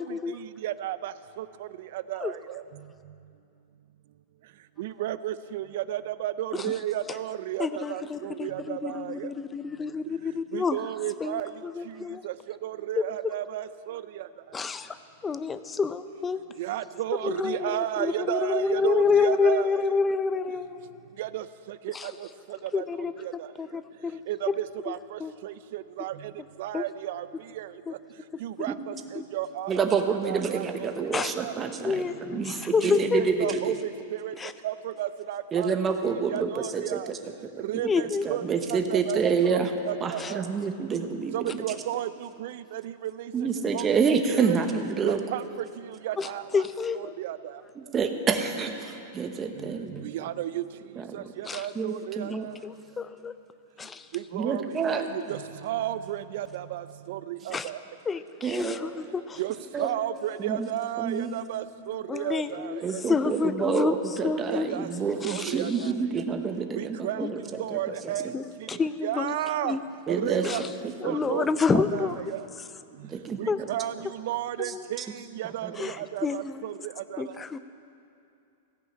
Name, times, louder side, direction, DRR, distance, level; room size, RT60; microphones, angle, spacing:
voice 1, 0.0-0.4 2.2-2.3 6.5-6.7 7.1-7.2 7.6-10.8 11.2-12.2 12.9-13.3 14.5-15.0 15.2-16.4 17.1-21.0 21.9-22.2 22.7-23.1 23.6-24.2 24.5-24.6 24.9-25.0 25.2-25.3 26.7-26.9 27.9-28.0 29.1-29.2 31.1-31.3 31.8-33.5 34.4-34.5 37.8-38.3 40.2-40.3 46.2-47.1 51.4-51.7 52.2-53.3 53.8-54.1 57.5-57.6 58.1-59.4 60.6-60.7 62.1-63.9 64.2-64.9 65.2-65.9 67.2-67.3 68.3-69.3 69.6-69.8 70.4-70.7 71.0-72.2 73.5-73.6 74.6-74.9 75.7-76.6 77.2-77.6, left 5 dB, 15° left, 12 dB, 0.5 m, -29 dB
voice 2, 0.6-1.5 2.1-2.6 4.8-9.3 10.5-11.5 12.2-12.3 12.6-14.0 16.6-19.8 21.2-21.4 21.8-22.3 22.8-22.9 23.2-23.3 24.3-26.2 26.6-27.3 27.6-27.7 28.4-29.7 30.2-31.5 32.8-33.8 34.1-34.3 34.6-35.7 36.3-37.1 37.6-38.4 38.7-39.6 39.9-40.4 41.3-43.3 43.7-43.8 44.3-44.6 45.0-45.4 46.0-46.6 46.9-47.4 50.1-50.6 51.1-52.5 54.1-57.8 59.4-63.0 64.5-64.9 65.2-65.9 66.8-67.3 67.6-68.3 69.0-69.8 70.1-70.6 71.0-71.5 71.7-72.4 73.4-75.0 75.3-77.2, right 13 dB, 60° right, 15 dB, 0.4 m, -33 dB
voice 3, 29.7-33.7 35.5-37.2 37.7-37.9 38.2-39.7 40.0-41.6 43.3-45.2 47.8-50.1 51.0-51.3 51.7-52.5 54.3-55.0 58.4-58.8 59.7-59.9 60.4-60.7 61.0-61.3 62.8-68.3 70.1-70.5 71.1-71.2 73.1-73.4 74.6-74.7 75.4-75.7, right 5 dB, 20° right, 5 dB, 0.9 m, -28 dB
16.0 x 5.6 x 8.5 m, 2.6 s
hypercardioid pair, 140°, 0 cm